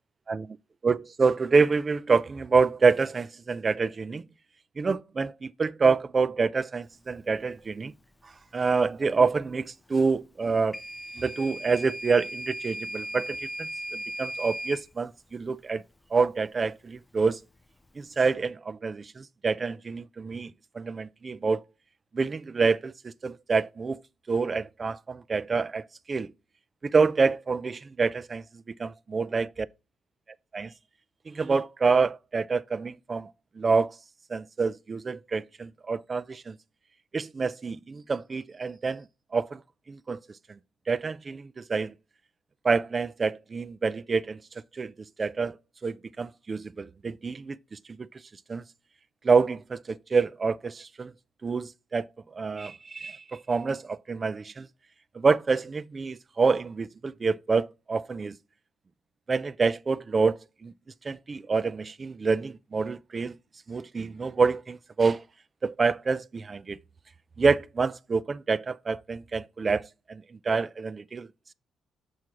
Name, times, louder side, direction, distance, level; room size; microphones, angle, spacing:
voice 1, 0.8-4.2 4.8-7.9 8.2-10.8 11.2-15.8 16.1-17.4 18.0-21.6 22.1-24.0 24.3-26.3 26.8-29.7 30.5-30.7 31.3-33.3 33.6-34.0 34.3-36.6 37.1-39.1 39.3-39.6 39.9-40.2 40.5-40.6 40.9-41.9 42.6-44.4 44.7-44.9 45.2-45.6 45.8-48.1 48.5-48.6 49.2-51.1 51.4-54.7 55.1-58.4 59.3-60.7 61.0-63.4 63.7-65.2 65.6-66.8 67.4-71.3, right 4 dB, 35° right, 0.3 m, -27 dB
Microwave oven / Alarm, 10.7-14.8, right 1 dB, 15° left, 0.5 m, -37 dB
6.1 x 3.6 x 4.6 m
cardioid pair, 90°, 0 cm